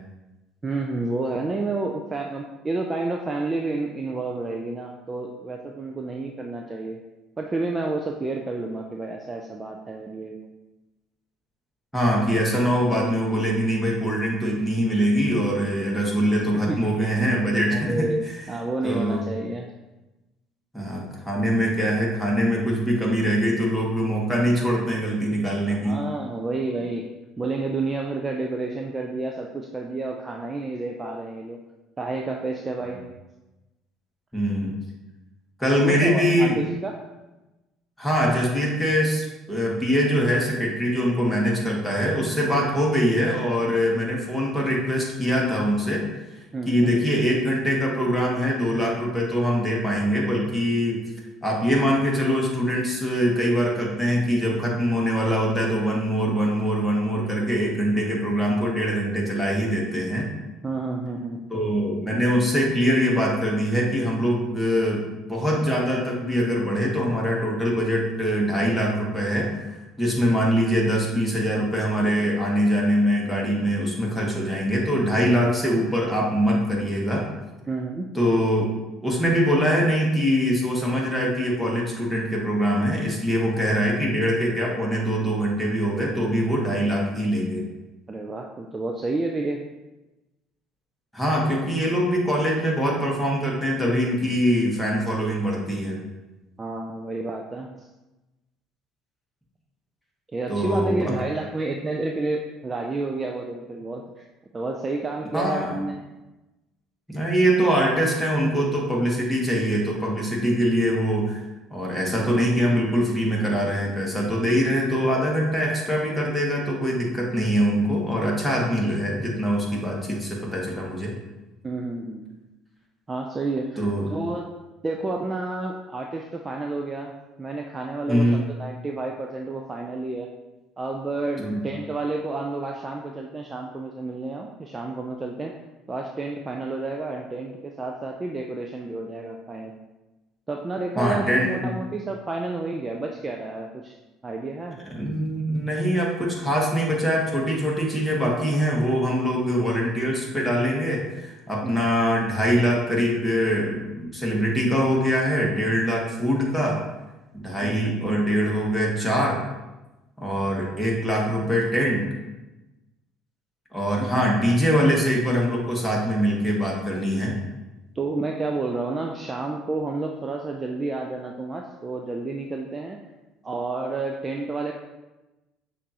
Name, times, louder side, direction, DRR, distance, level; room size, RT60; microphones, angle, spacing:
voice 1, 0.6-7.0 7.4-10.5 16.7-16.9 17.7-19.7 25.7-27.1 27.4-31.6 32.0-33.1 35.7-37.1 42.6-42.7 46.5-46.9 60.6-61.4 77.7-78.1 88.1-89.7 96.6-97.9 100.3-104.3 104.5-106.0 121.6-122.4 123.1-130.3 130.8-135.6 135.9-139.8 140.5-144.0 144.2-144.8 151.6-151.8 157.6-158.0 164.0-164.5 168.0-173.0 173.4-174.7, right 3 dB, 25° right, 1 dB, 0.4 m, -30 dB
voice 2, 11.9-18.1 18.8-19.2 20.7-26.0 34.3-34.7 35.6-36.6 38.0-46.0 46.7-51.0 51.4-60.3 61.5-65.0 65.3-77.3 78.1-78.7 79.0-87.7 91.1-96.0 100.5-101.2 105.3-105.8 107.1-111.4 111.7-121.1 123.8-124.1 128.1-128.4 131.4-131.6 141.0-141.8 144.9-156.8 157.3-159.4 160.2-162.1 163.7-167.4, equal, 5° left, -3 dB, 1.3 m, -23 dB
6.5 x 2.6 x 2.8 m, 1.0 s
supercardioid pair, 90°, 0 cm